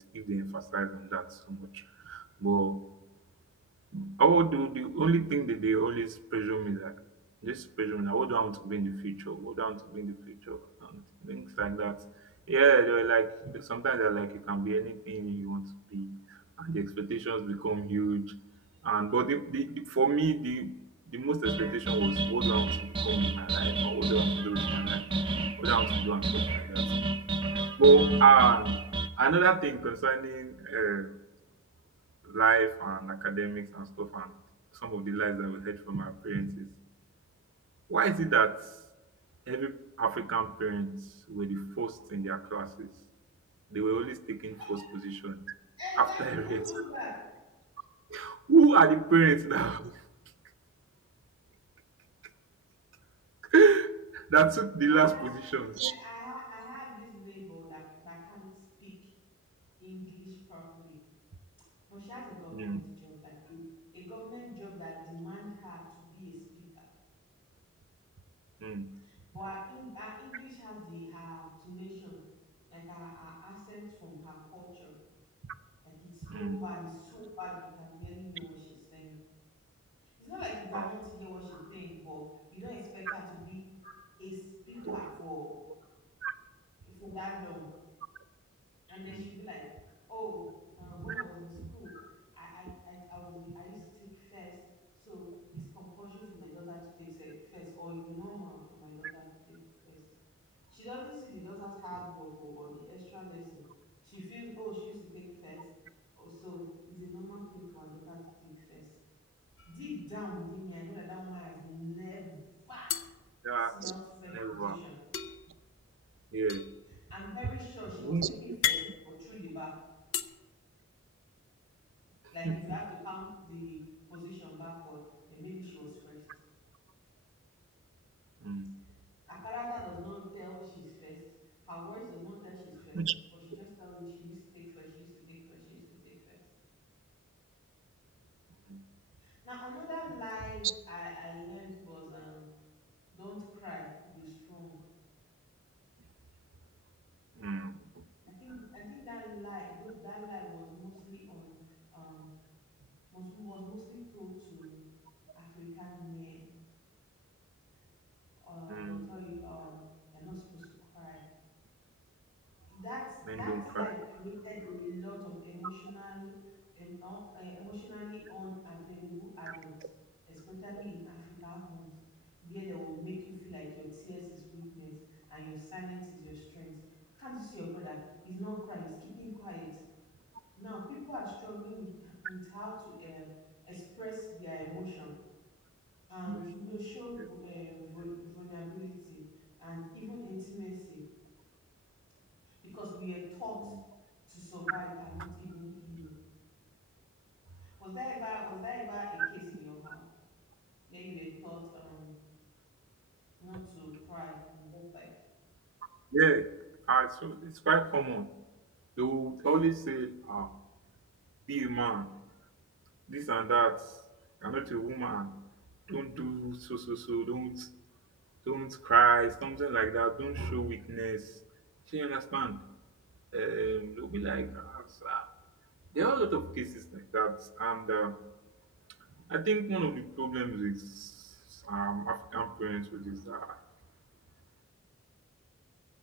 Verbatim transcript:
if they emphasize on that so much. But although the only thing that they always pressure me like just pressure me like what do I want to be in the future? What do I want to be in the future? And things like that. Yeah, they were like sometimes they're like it can be anything you want to be and the expectations become huge. And but the, the, the- for me the the most expectation was what do I want to become in my life or what do I want to do with my life? What do I want to do and stuff like that. But uh, another thing concerning uh, life and academics and stuff and some of the lies that we heard from our parents is why is it that every African parents were the first in their classes? They were always taking first position after every exam. Who are the parents now that took the last positions? Then I have I have this neighbor that that can't speak English properly, but she has a Mm. government job, like a, a government job that demand her to be a speaker. Mm. But her, in, her English has the her tonation, like her, her accent from her culture. Like it's so Mm. bad, it's so bad you can barely hear what she's saying. It's not like you don't want to hear what she's saying, but you don't expect her to be a speaker for for that long. And then she'll be like, "Oh, um, when I was in school, I, I, I, I was I used to take first, so it's compulsory for my daughter to take se- first, or it's normal for my daughter to take first." She doesn't see the daughter's hard work or, or the extra lesson. She feels, oh, she used to take first, oh, so it's a normal thing for her daughter to take first. Deep down within me, I know that that woman has never Yeah, smelt first never. position. Yeah. I'm very sure she was taking first, but through the back. Like if you have to count the position backward, then maybe she was first. Mm. Her character does not tell she's first. Her voice does not tell she's first, but she just tells you she used to take first, she used to take first, she used to take first. Now another lie I, I learned was um don't cry, be strong. Mm. I think I think that lie tho- that lie was mostly on um was, was mostly told to African men. Um, they'll tell Mm. you um you're not supposed to cry. That Men don't that cry. lie created a lot of emotionally em, uh, emotionally unavailable adults, especially in Africa homes, where they will make you feel like your tears is weakness and your silence is your strength. Can't you see your brother? He's not crying, he's keeping quiet. Now people are struggling with with how to um, express their emotion and you know show uh, vul- vulnerability and even intimacy because we are taught to survive and not even heal. Was there ever was there ever a case in your house where you were taught um not to cry and just like Yeah, uh, so it's quite common. They will always say, ah, be a man, this and that. You're not a woman. Don't do so, so, so. Don't, don't cry, something like that. Don't show weakness. Do you understand? Um, they'll be like, ah, sir. There are a lot of cases like that, and uh, I think one of the problems with um, African parents with is that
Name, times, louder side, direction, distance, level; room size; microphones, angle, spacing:
voice 1, 0.0-2.8 3.9-7.0 7.4-12.0 12.5-16.2 16.6-18.3 18.8-20.8 21.1-25.1 25.6-26.9 27.5-28.8 29.2-31.2 32.2-34.3 34.8-36.7 37.9-38.6 39.5-42.9 43.7-45.4 46.0-46.6 48.1-49.9 53.5-55.9 62.5-62.8 68.6-69.0 76.3-76.7 80.7-80.9 83.1-83.2 84.8-85.1 86.2-86.3 89.1-89.3 91.0-91.2 91.6-91.7 95.6-95.7 113.4-113.9 114.3-114.8 116.3-116.7 118.0-118.3 122.4-122.6 128.4-128.8 132.9-133.1 138.7-138.8 147.4-148.0 158.7-159.1 163.3-163.9 186.3-186.4 199.2-199.3 206.1-206.5 206.9-208.3 209.0-210.6 211.5-212.1 213.1-213.8 214.4-215.4 215.9-217.7 218.5-221.3 221.9-222.7 223.3-225.3 225.9-228.2 229.3-231.1 231.6-233.6, right 5 dB, 75° right, 0.6 m, -29 dB
sound 1, 21.4-29.1, right 3 dB, 25° right, 0.5 m, -31 dB
voice 2, 44.5-45.0 45.8-47.1 54.9-59.1 59.8-61.0 61.9-63.6 63.9-66.8 69.0-72.2 72.7-74.9 75.8-79.2 80.0-83.9 84.2-85.5 86.8-87.7 88.9-92.0 92.3-94.6 95.0-99.6 99.8-100.0 100.7-103.6 104.0-105.7 106.2-108.8 109.7-113.0 113.6-115.0 117.1-119.8 122.3-125.0 125.3-126.2 129.3-131.2 131.6-133.0 133.3-136.4 139.2-142.5 143.1-144.8 148.3-151.5 151.9-152.3 153.1-154.8 155.3-156.5 158.4-159.8 160.1-161.2 162.7-166.4 166.7-169.9 170.3-171.9 172.4-174.9 175.3-176.8 177.2-179.8 180.6-183.3 183.6-185.1 186.1-189.2 189.6-191.0 192.6-193.8 194.3-196.1 197.6-200.0 200.9-202.1 203.4-205.1, left 1 dB, 25° left, 6.1 m, -45 dB
sound 2, 109.6-110.5 110.8-110.9 111.2-112.0 112.9-114.2 115.1-120.2, left 9 dB, 85° left, 0.8 m, -37 dB
15.5 x 7.6 x 8.5 m
head